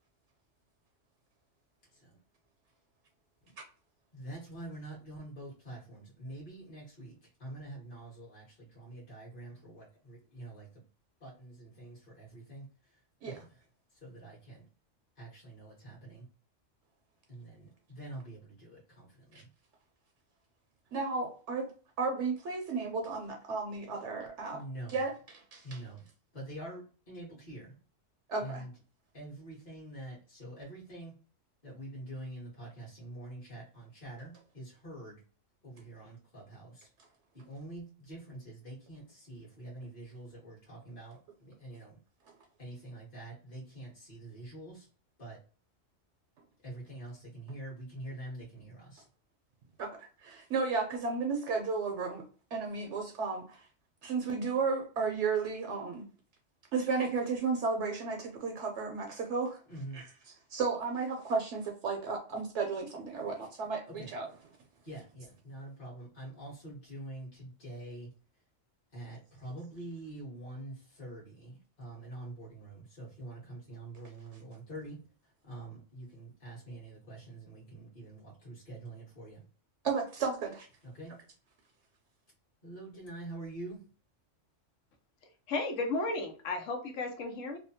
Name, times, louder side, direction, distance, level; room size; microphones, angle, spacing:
voice 1, 4.1-7.1 7.4-10.7 11.2-12.7 13.2-13.5 14.0-14.6 15.2-16.2 17.3-19.5 24.5-24.9 25.6-26.0 26.3-27.7 28.4-28.7 29.1-31.1 31.6-35.2 35.6-36.9 37.3-42.0 42.6-44.9 45.2-45.4 46.6-49.0 59.7-60.0 63.9-64.1 64.8-68.1 68.9-75.0 75.4-79.4 80.9-81.1 82.6-83.8, right 1 dB, 35° left, 1.2 m, -46 dB
voice 2, 20.9-21.7 22.0-24.6 24.9-25.9 28.3-28.6 47.5-47.6 49.8-52.3 52.5-53.7 54.0-56.1 56.7-64.5 79.8-80.7, right 4 dB, 70° right, 0.8 m, -34 dB
voice 3, 85.5-87.6, left 2 dB, 85° left, 1.1 m, -34 dB
2.7 x 2.1 x 2.7 m
omnidirectional pair, 1.3 m